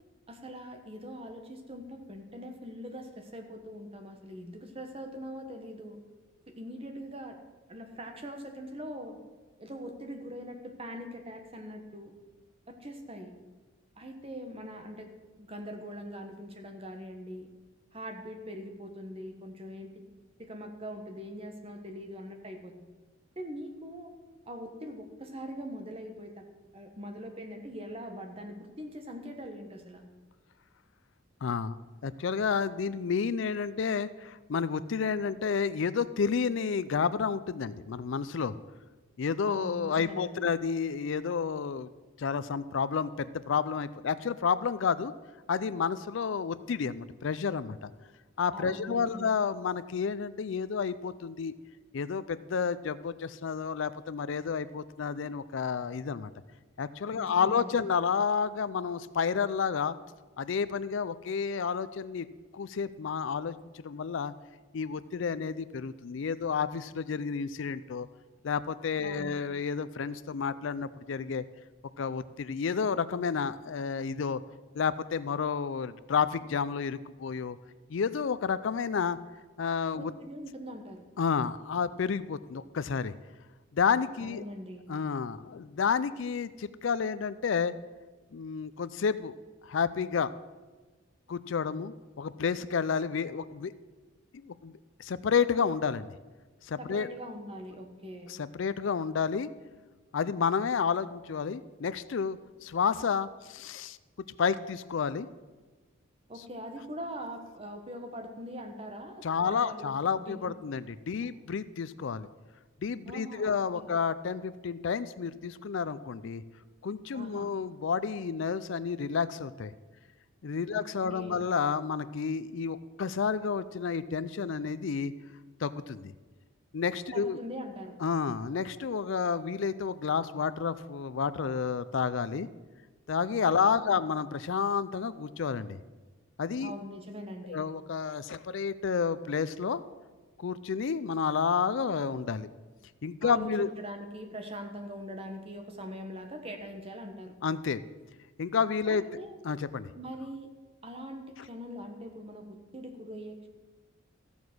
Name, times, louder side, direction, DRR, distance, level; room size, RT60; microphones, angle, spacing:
voice 1, 0.3-6.0 6.5-7.4 7.7-9.2 9.6-12.1 12.7-13.3 14.0-15.1 15.4-17.5 17.9-20.0 20.4-22.9 23.4-24.1 24.5-26.4 26.7-30.0 39.4-40.5 48.5-49.3 57.2-57.9 69.0-69.3 80.0-81.0 84.2-84.9 96.8-98.3 106.3-110.6 111.2-111.3 113.1-113.9 117.1-117.5 120.7-121.5 127.1-128.0 133.8-134.0 136.6-137.6 143.2-147.3 148.9-149.4 150.0-150.5 150.8-153.5, equal, 30° right, 5 dB, 1.3 m, -42 dB
voice 2, 31.4-31.8 32.0-38.5 39.2-41.9 42.2-45.1 45.5-47.9 48.4-51.5 51.9-56.3 56.8-60.0 60.4-62.3 62.5-63.6 63.8-64.3 64.7-68.1 68.4-71.4 72.0-74.4 74.8-77.6 77.9-79.2 79.6-80.1 81.2-83.1 83.7-84.4 84.9-87.7 88.3-89.3 89.6-90.3 91.3-93.7 94.4-94.7 95.0-96.1 96.7-97.1 98.3-99.5 100.1-104.0 104.4-105.3 109.2-112.3 112.8-116.4 116.8-119.7 120.4-125.1 125.6-126.1 126.7-127.4 128.0-132.5 133.1-135.8 136.4-136.7 137.5-139.8 140.4-142.5 143.0-143.7 147.4-147.8 148.4-149.0 149.4-149.9, left 6 dB, 65° left, 15 dB, 0.4 m, -30 dB
14.0 x 7.2 x 6.2 m, 1.3 s
head